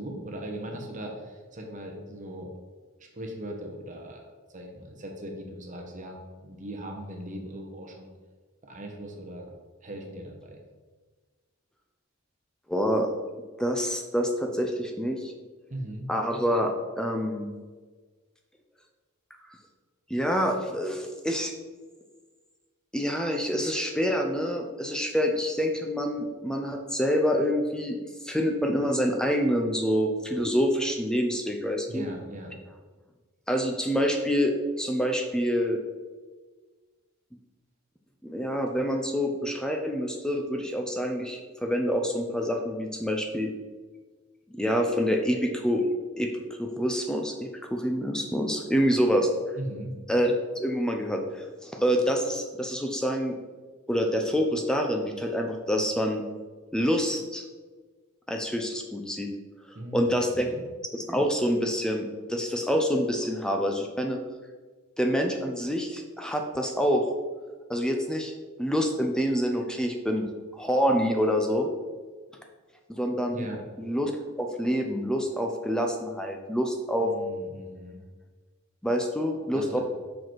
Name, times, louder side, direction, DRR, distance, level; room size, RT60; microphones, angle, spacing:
voice 1, 0.0-2.5 3.0-4.2 4.5-8.1 8.6-9.5 9.8-10.6 15.7-16.1 31.9-32.5 49.6-49.9 59.7-60.6 73.3-73.6 77.0-78.0 79.5-79.8, right 1 dB, 35° right, 2 dB, 0.9 m, -39 dB
voice 2, 12.7-13.1 13.6-15.3 16.1-17.5 20.1-21.5 22.9-28.0 28.2-32.1 33.5-35.8 38.2-43.5 44.5-45.9 46.2-49.3 50.1-50.3 50.6-53.3 53.9-56.2 56.7-57.4 58.3-59.3 59.9-60.5 60.9-64.2 65.0-67.0 67.7-68.3 68.6-71.7 72.9-73.4 73.8-74.1 74.4-77.1 78.8-79.8, equal, 5° left, 3 dB, 0.5 m, -27 dB
6.0 x 4.8 x 4.6 m, 1.4 s
head